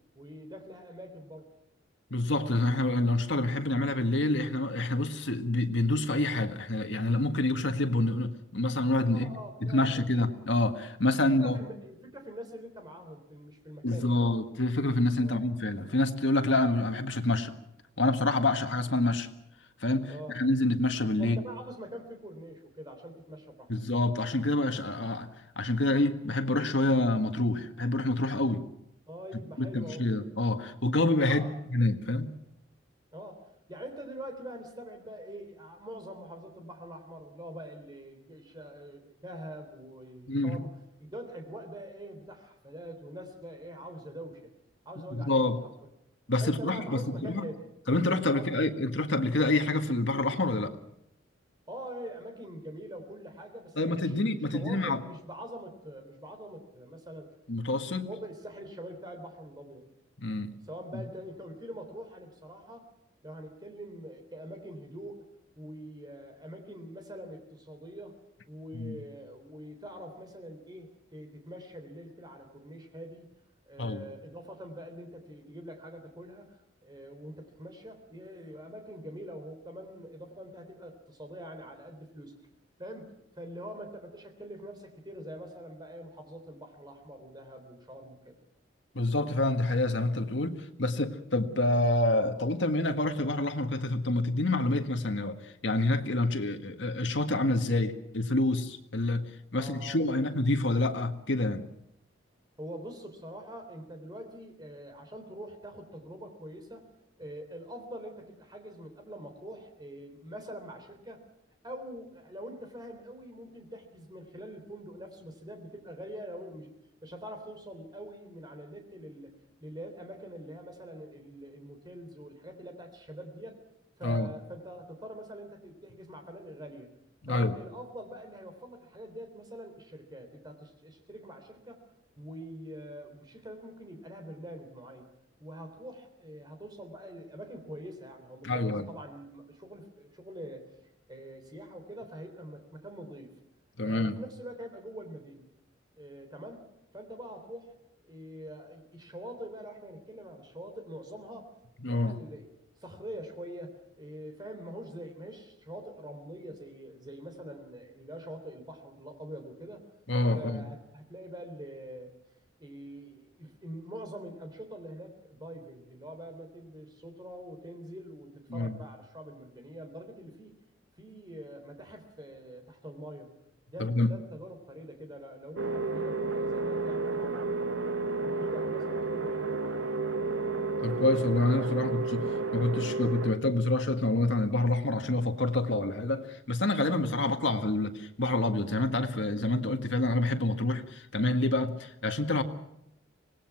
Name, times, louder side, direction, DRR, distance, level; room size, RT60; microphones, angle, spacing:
voice 1, 0.2-1.5 9.1-10.1 11.1-14.3 15.2-15.4 20.1-20.4 21.2-23.7 29.1-30.1 31.2-31.5 33.1-40.8 41.0-44.5 44.9-45.7 46.4-47.7 48.3-48.5 51.7-54.1 54.5-57.3 58.0-59.9 60.6-62.9 63.2-65.2 65.6-68.2 68.5-73.3 73.7-82.4 82.8-88.4 99.5-100.0 102.6-106.9 107.2-111.2 111.6-116.7 117.0-119.3 119.6-123.6 124.0-126.9 127.3-131.8 132.2-135.1 135.4-140.7 141.1-143.4 143.8-145.5 146.0-147.8 148.0-151.5 151.8-152.5 152.8-159.8 160.3-162.1 162.6-170.5 171.0-173.3 173.7-177.7 178.2-180.0, equal, 20° right, 5 dB, 3.7 m, -44 dB
voice 2, 2.1-9.3 9.6-11.6 13.8-17.5 18.0-19.3 19.8-21.4 23.7-28.7 29.6-31.4 31.7-32.3 40.3-40.6 45.1-45.6 46.3-47.5 47.9-50.8 53.8-55.0 57.5-58.1 60.2-60.5 60.9-61.0 68.7-69.0 73.8-74.1 88.9-101.7 124.0-124.3 127.2-127.5 138.4-138.9 143.8-144.2 151.8-152.2 160.1-160.6 168.5-168.8 173.8-174.1 180.8-192.4, left 2 dB, 75° left, 7 dB, 1.8 m, -27 dB
sound 1, 175.6-183.3, right 3 dB, 85° right, 1.0 m, -31 dB
25.5 x 19.5 x 6.0 m, 0.81 s
head